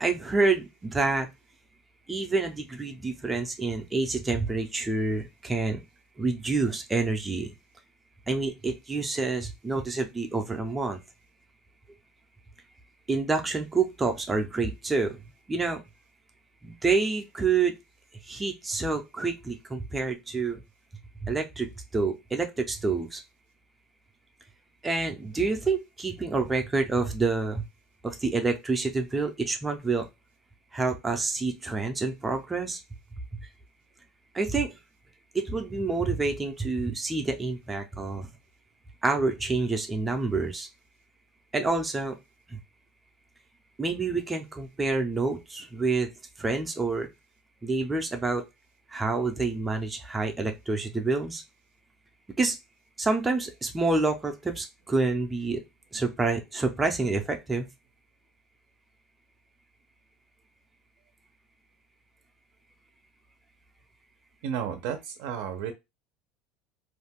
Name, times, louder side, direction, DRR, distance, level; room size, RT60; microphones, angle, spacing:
voice 1, 0.0-1.3 2.1-5.8 6.2-7.5 8.3-11.0 13.1-15.2 15.5-15.8 16.6-17.7 18.2-20.6 21.2-23.2 24.8-27.6 28.0-30.0 30.7-32.8 33.3-33.5 34.3-34.8 35.3-38.3 39.0-40.7 41.5-42.2 42.5-42.6 43.8-46.1 46.4-47.1 47.6-48.4 48.9-51.4 52.4-52.6 53.0-55.6 55.9-57.7, right 3 dB, 10° right, 4 dB, 0.4 m, -28 dB
voice 2, 64.4-65.7, right 8 dB, 65° right, 7 dB, 0.5 m, -32 dB
2.4 x 2.2 x 3.4 m, 0.22 s
cardioid pair, 180°, 0 cm